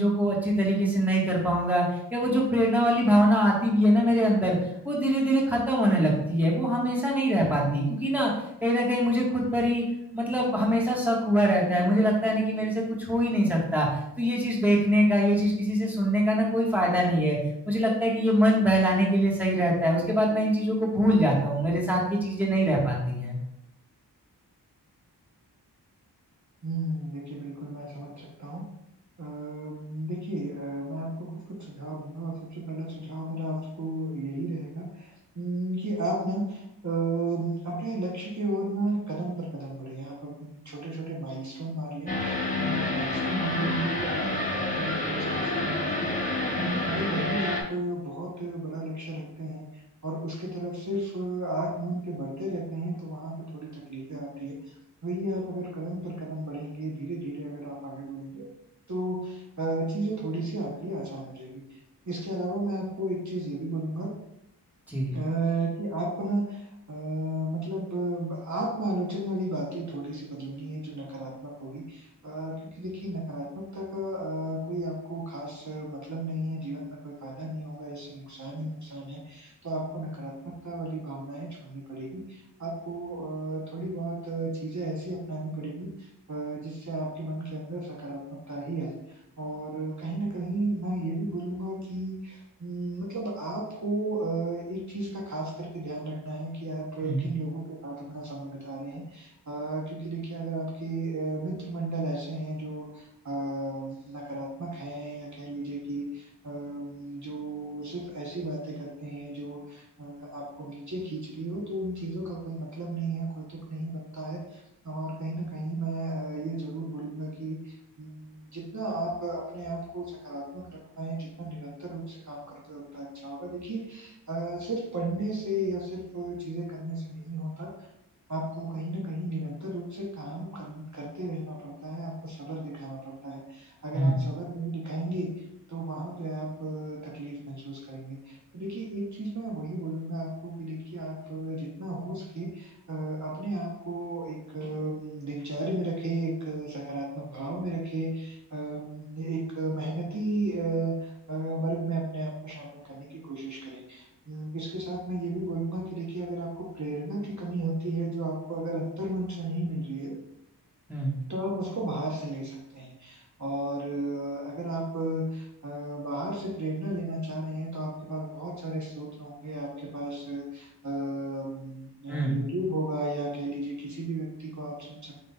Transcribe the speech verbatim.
चीज़ों को अच्छी तरीके से नहीं कर पाऊँगा या वो जो प्रेरणा वाली भावना आती भी है ना मेरे अंदर, वो धीरे-धीरे खत्म होने लगती है, वो हमेशा नहीं रह पाती। क्योंकि ना कहीं न कहीं मुझे खुद पर ही मतलब हमेशा शक हुआ रहता है, मुझे लगता है ना कि मेरे से कुछ हो ही नहीं सकता। तो ये चीज़ देखने का, ये चीज़ किसी से सुनने का ना कोई फ़ायदा नहीं है। मुझे लगता है कि ये मन बहलाने के लिए सही रहता है, उसके बाद मैं इन चीज़ों को भूल जाता हूँ, मेरे साथ ये चीज़ें नहीं रह पाती हैं। हुँ, देखिए बिल्कुल मैं समझ सकता हूँ। अम, देखिए अ, मैं आपको कुछ-कुछ सुझाव दूँगा और सबसे पहला सुझाव मेरा आपको यही रहेगा उम, कि आप ना अम, अपने लक्ष्य की ओर ना कदम पर कदम बढ़िए। आप अप छोटे-छोटे माइलस्टोन मारिए। अ, माइलस्टोन मारने के लिए क्या है, कभी बहुत सारे साल लगते हैं। हम जब भी एक बहुत बड़ा लक्ष्य रखते हैं और उसकी तरफ सिर्फ़ आँख मूंद के बढ़ते रहते हैं, तो वहाँ पे थोड़ी तकलीफ़ें आती है। वही आप अगर कदम पर कदम बढ़ेंगे, धीरे-धीरे अगर आप आगे बढ़ेंगे, तो अ, चीज़ें थोड़ी-सी आपके लिए आसान हो जाएगी। इसके अलावा मैं आपको एक चीज़ ये भी बोलूँगा अ, जी, कि आपको ना अ, मतलब ब आत्म-आलोचना वाली बातें थोड़ी-सी बदलनी है जो नकारात्मक होगी। अ, क्योंकि देखिए नकारात्मकता का अ, कोई आपको ख़ास मतलब नहीं है, जीवन में कोई फ़ायदा नहीं होगा, इससे नुकसान ही नुकसान है। तो आपको नकारात्मकता वाली भावनाएँ छोड़नी पड़ेगी। आपको अ, थोड़ी बहुत चीज़ें ऐसी अपनानी पड़ेंगी अ, जिससे आपके मन के अंदर सकारात्मकता ही आए। और कहीं न कहीं मैं ये भी बोलूँगा कि उम, मतलब आपको अ, एक चीज़ का ख़ास करके ध्यान रखना है कि आप हुँ, किन लोगों के साथ अपना समय बिता रहे हैं। अ, क्योंकि देखिए अगर आपके अ, मित्र मंडल ऐसे हैं जो अ, नकारात्मक हैं या कह लीजिए कि अम, जो सिर्फ़ ऐसी बातें करते हैं जो अ, आपको नीचे खींच रही हो, तो उन चीज़ों का कोई मतलब नहीं है, कोई तुक नहीं बनता है। और कहीं न कहीं मैं अ, ये ज़रूर बोलूँगा कि उम, जितना आप अपने आप को सकारात्मक रख पाएँ, जितना निरंतर रूप से काम करते हो, उतना अच्छा होगा। देखिए अ, सिर्फ़ पढ़ने से या सिर्फ़ चीज़ें करने से नहीं होता। आपको कहीं न कहीं निरंतर रूप से काम करन करते रहना पड़ता है, आपको सब्र दिखाना पड़ता है। अगर आप हुँ, सब्र नहीं दिखाएँगे, तो वहाँ पे आप तकलीफ़ महसूस करेंगे। तो देखिए, एक चीज़ मैं वही बोलूँगा आपको कि देखिए आप जितना हो सके अ, अपने आप को एक उम, दिनचर्या में रखें, एक सकारात्मक भाव में रखें। अम, एक मेहनती अ अ, वर्ग में अपने आप को शामिल करने की कोशिश करें। उम, इसके साथ मैं ये भी बोलूँगा कि देखिए अगर आपको प्रेरणा की कमी होती है, जो आपको अगर अंतर्मन से नहीं मिल रही है, हुँ, तो आप उसको बाहर से ले सकते हैं। और अ, अगर आप अ, बाहर से प्रेरणा लेना चाह रहे हैं, तो आपके पास बहुत सारे स्रोत होंगे, आपके पास अ, उम, अ, हुँ। यूट्यूब होगा या कह लीजिए किसी भी व्यक्ति को आप सुन सकते हैं।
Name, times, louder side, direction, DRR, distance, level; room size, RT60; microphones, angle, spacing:
voice 1, 0.0-4.6 4.8-8.3 8.6-9.8 10.1-13.9 14.2-17.4 17.6-23.4 64.9-65.1 97.0-97.2 133.9-134.2 160.9-161.1 172.1-172.4, equal, 5° right, -3 dB, 1.4 m, -23 dB
voice 2, 26.6-28.7 29.2-46.3 46.6-54.8 55.0-58.5 58.9-61.8 62.1-64.1 65.1-127.9 128.3-160.1 161.3-175.1, right 2 dB, 45° right, -3 dB, 0.9 m, -34 dB
sound 1, 42.1-47.6, left 2 dB, 20° left, 1.1 m, -29 dB
5.0 x 3.8 x 2.3 m, 0.83 s
cardioid pair, 45°, 42 cm